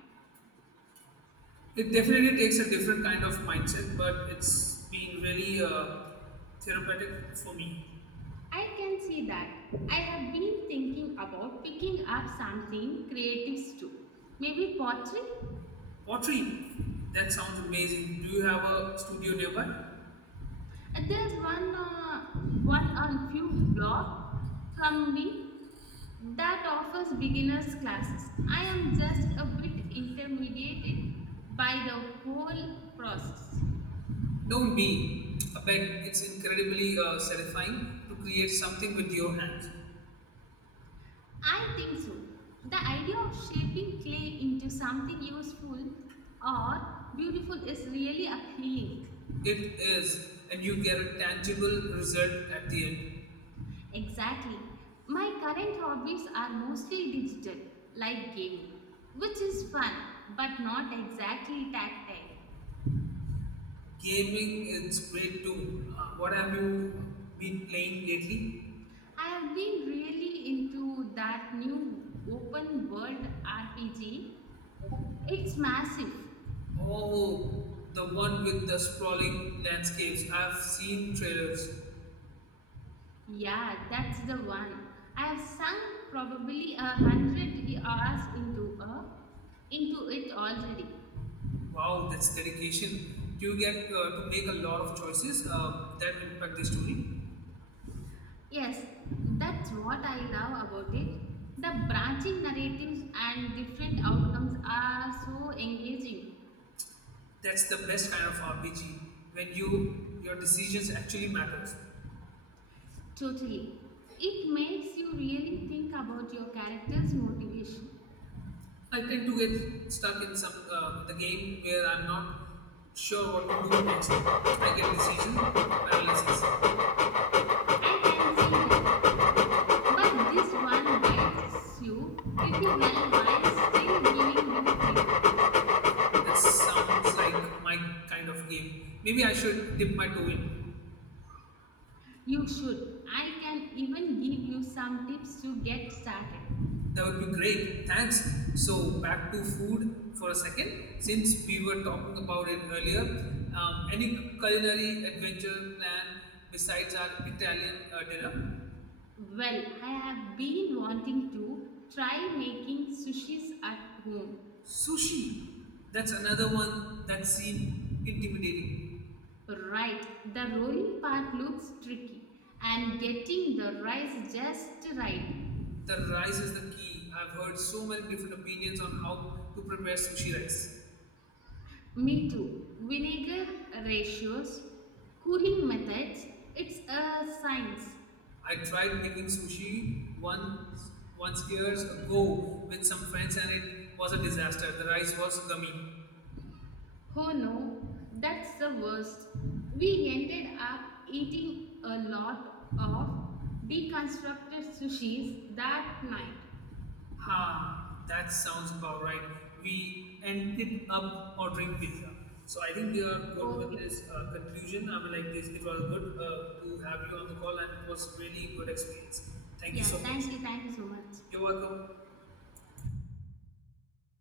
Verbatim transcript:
It definitely takes a different kind of mindset, but it's been really uh, therapeutic for me. I can see that. I have been thinking about picking up something creative too. Maybe pottery? Pottery, that sounds amazing. Do you have a studio nearby? Uh, There's one uh, one on few block from me that offers beginners classes. I am just a bit intimidated by the whole process. Don't be. I bet it's incredibly uh, satisfying to create something with your hands. I think so. The idea of shaping clay into something useful or beautiful is really appealing. It is, and you get a tangible result at the end. Exactly. My current hobbies are mostly digital, like gaming, which is fun but not exactly tactile. Gaming is great too. Uh, what have you been playing lately? I have been really into that new open world R P G. It's massive. Oh, the one with the sprawling landscapes. I've seen trailers. Yeah, that's the one. I have sunk probably a hundred hours into a into it already. Wow, that's dedication. Do you get uh, to make a lot of choices uh, that impact the story? Yes, that's what I love about it. The branching narratives and different outcomes are so engaging. That's the best kind of R P G when you your decisions actually matters. Totally. It makes you really think about your character's motivation. I tend to get stuck in some uh, the game where I'm not sure what to do next. I get decision paralysis. I can see that. But this one guides you pretty well while still giving you freedom. That sounds like my kind of game. Maybe I should dip my toe in. You should. I can even give you some tips to get started. That would be great. Thanks. So back to food for a second. Since we were talking about it earlier, um, any culinary adventure plan besides our Italian uh, dinner? Well, I have been wanting to try making sushis at home. Sushi. That's another one that seemed intimidating. Right, the rolling part looks tricky, and getting the rice just right. The rice is the key. I've heard so many different opinions on how to prepare sushi rice. Me too. Vinegar ratios, cooling methods, it's a science. I tried making sushi once once years ago with some friends and it was a disaster. The rice was gummy. Oh no, that's the worst. We ended up eating a lot of deconstructed sushis that night. Ha, that sounds about right. We ended up ordering pizza. So I think we are good with Okay. this uh, conclusion. I mean, like this, it was good uh, to have you on the call, and it was really good experience. Thank you Yeah, so much. thank you, thank you so much. You're welcome.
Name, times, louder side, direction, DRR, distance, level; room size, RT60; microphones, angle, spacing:
voice 1, 1.7-5.9 6.6-7.7 8.2-8.3 9.7-9.8 16.1-16.5 16.8-19.7 20.9-21.1 22.4-22.8 23.5-23.7 25.9-26.0 27.2-27.4 28.0-28.1 28.4-28.5 28.8-29.6 30.7-31.1 33.1-33.2 33.5-33.8 34.1-34.2 34.4-37.8 38.1-39.6 44.1-44.2 49.3-50.2 50.5-53.0 53.6-53.7 62.8-63.0 63.3-63.4 64.0-68.4 74.9-75.4 76.7-77.5 77.8-81.7 84.0-84.1 87.0-87.1 88.0-88.1 91.1-97.0 97.8-97.9 99.1-99.3 100.9-101.0 103.8-104.2 107.4-108.9 109.3-109.9 110.2-111.6 114.1-114.2 116.9-117.0 118.3-118.4 118.9-122.3 123.0-124.2 124.6-125.4 125.8-126.4 131.9-132.0 132.4-132.5 133.9-134.0 136.2-138.7 139.0-140.6 141.3-141.4 142.3-142.4 146.2-146.3 146.6-149.8 150.2-154.1 154.4-156.1 156.5-158.4 164.7-165.3 165.9-168.7 175.0-175.1 175.4-179.2 179.6-180.7 182.0-182.2 188.4-190.5 190.8-190.9 191.1-192.4 192.7-193.6 194.0-195.7 196.3-196.4 199.3-199.8 202.7-203.1 203.4-203.5 206.8-206.9 207.2-209.2 209.6-209.9 210.2-211.0 211.4-212.1 212.5-219.1 219.6-220.0 221.3-221.8, right 2 dB, 70° right, 1 dB, 2.8 m, -32 dB
voice 2, 8.5-9.6 9.9-13.9 14.4-15.4 20.7-24.1 24.8-25.4 26.2-28.1 28.5-31.0 31.5-32.7 33.0-33.3 41.4-42.3 42.6-45.9 46.4-49.0 53.7-54.6 55.1-57.6 57.9-58.7 59.1-62.3 68.9-74.2 74.8-76.1 83.3-84.8 85.2-89.1 89.7-90.9 98.2-98.9 99.3-101.1 101.6-106.3 113.2-113.7 114.2-117.9 127.5-129.4 129.9-131.3 131.7-135.1 142.0-146.5 159.2-161.6 161.9-164.3 169.5-172.2 172.6-175.2 181.6-182.5 182.8-184.6 185.2-186.2 186.5-187.8 197.1-197.7 198.1-199.2 199.7-201.6 201.8-202.5 202.8-203.1 203.6-206.3 213.4-213.8 219.7-221.0, right 2 dB, 45° right, 4 dB, 2.3 m, -35 dB
Dog, 123.4-131.6 132.2-137.6, left 6 dB, 20° left, 1.0 m, -26 dB
18.0 x 12.5 x 6.3 m, 1.5 s
cardioid pair, 100°, 33 cm